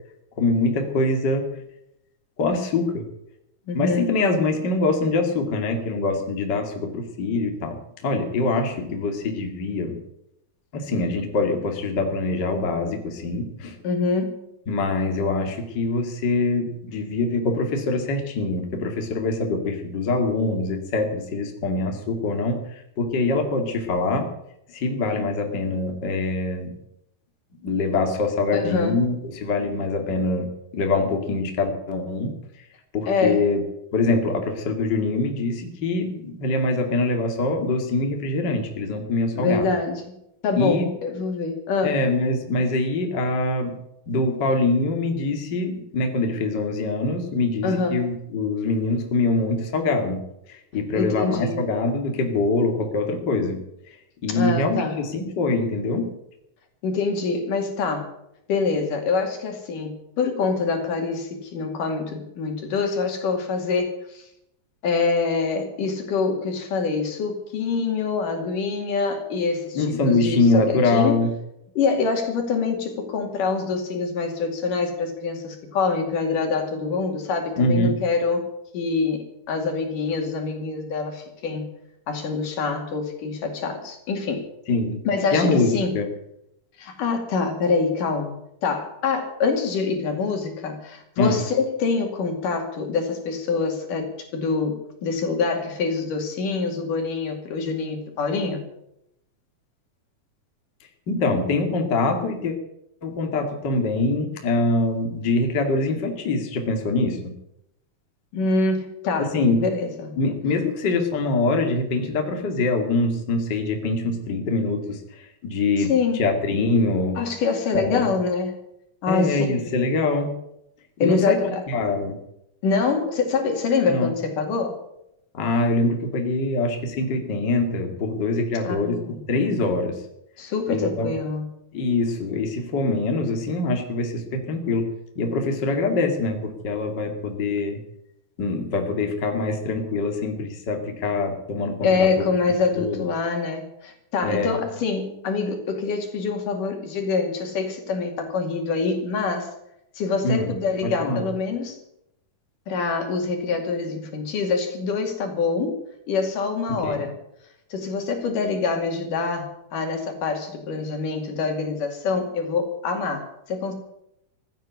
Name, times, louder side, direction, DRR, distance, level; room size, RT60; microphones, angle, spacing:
voice 1, 0.4-1.4 2.4-3.0 3.7-7.8 8.0-10.0 10.7-13.8 14.7-24.3 24.7-26.7 27.6-30.5 30.7-32.3 32.9-33.6 33.9-39.7 40.6-40.9 41.8-43.8 44.1-50.2 50.5-53.6 54.2-56.1 69.7-71.3 77.6-78.0 84.7-85.0 85.3-86.0 91.2-91.4 101.1-102.5 103.0-107.3 109.3-109.6 110.2-117.1 117.7-118.1 119.1-120.3 121.0-122.2 123.9-124.1 125.3-129.0 129.3-130.0 130.7-131.1 131.7-134.9 135.2-137.8 138.4-143.0 144.2-144.6 150.2-150.5 150.8-151.2 156.7-157.1, left 3 dB, 35° left, 3 dB, 2.4 m, -24 dB
voice 2, 3.7-4.1 13.8-14.5 28.5-29.0 33.1-33.5 39.4-40.0 40.4-42.0 47.6-48.0 50.9-51.6 54.3-55.0 56.8-58.1 58.5-64.3 64.8-71.2 71.8-78.4 78.7-81.7 82.1-84.5 85.1-86.0 86.8-98.6 108.3-110.2 115.8-116.2 117.2-118.6 119.0-119.7 121.0-121.6 122.6-124.8 128.6-129.2 130.4-131.5 141.8-149.5 150.0-151.8 152.7-155.8 156.1-157.1 157.7-163.7, left 4 dB, 70° left, 4 dB, 3.9 m, -25 dB
15.5 x 9.3 x 9.7 m, 0.80 s
omnidirectional pair, 4.0 m